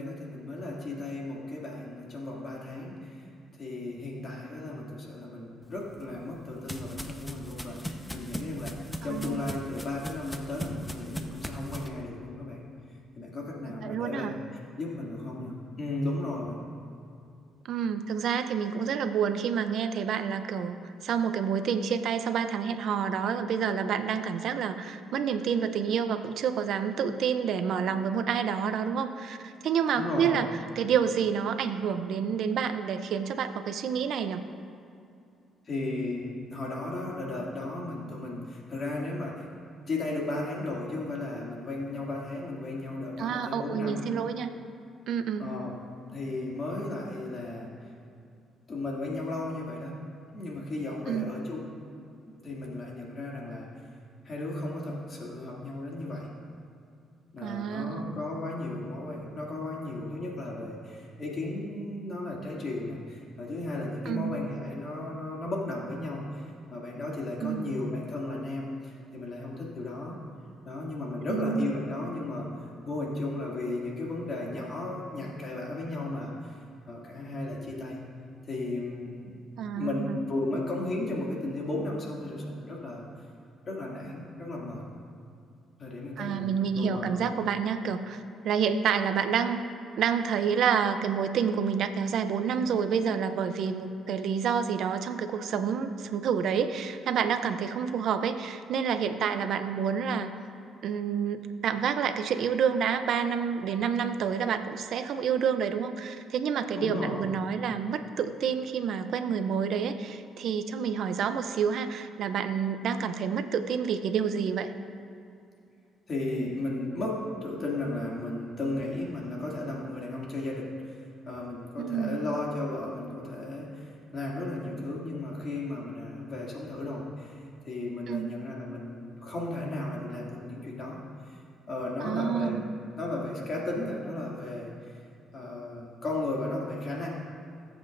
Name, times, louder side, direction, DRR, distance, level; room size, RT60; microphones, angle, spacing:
voice 1, 0.0-12.6 13.2-14.4 14.8-16.6 29.9-30.5 35.6-39.5 39.9-44.0 45.4-45.8 46.1-47.7 48.7-50.0 50.3-51.7 52.3-53.7 54.2-56.3 57.3-70.2 70.6-72.5 72.8-76.6 76.9-78.0 78.4-79.3 79.7-83.0 83.6-84.8 85.8-87.1 106.8-107.2 116.1-131.4 131.7-132.6 133.0-134.7 135.3-137.1, left 2 dB, 50° left, -3 dB, 2.5 m, -35 dB
Semi-Fast Steps, 5.8-11.9, equal, 10° left, 1.0 m, -39 dB
voice 2, 9.1-9.6 13.8-14.3 17.7-20.8 21.0-30.5 30.8-34.4 43.2-44.5 45.1-45.5 51.1-51.3 57.4-58.1 64.1-64.4 67.4-67.7 71.3-71.7 79.6-80.2 86.2-89.6 90.0-100.3 100.8-114.7 121.8-122.2 128.1-128.3 132.0-132.7, right 7 dB, 70° right, 9 dB, 0.6 m, -28 dB
17.5 x 7.9 x 2.6 m, 2.5 s
supercardioid pair, 65°, 0 cm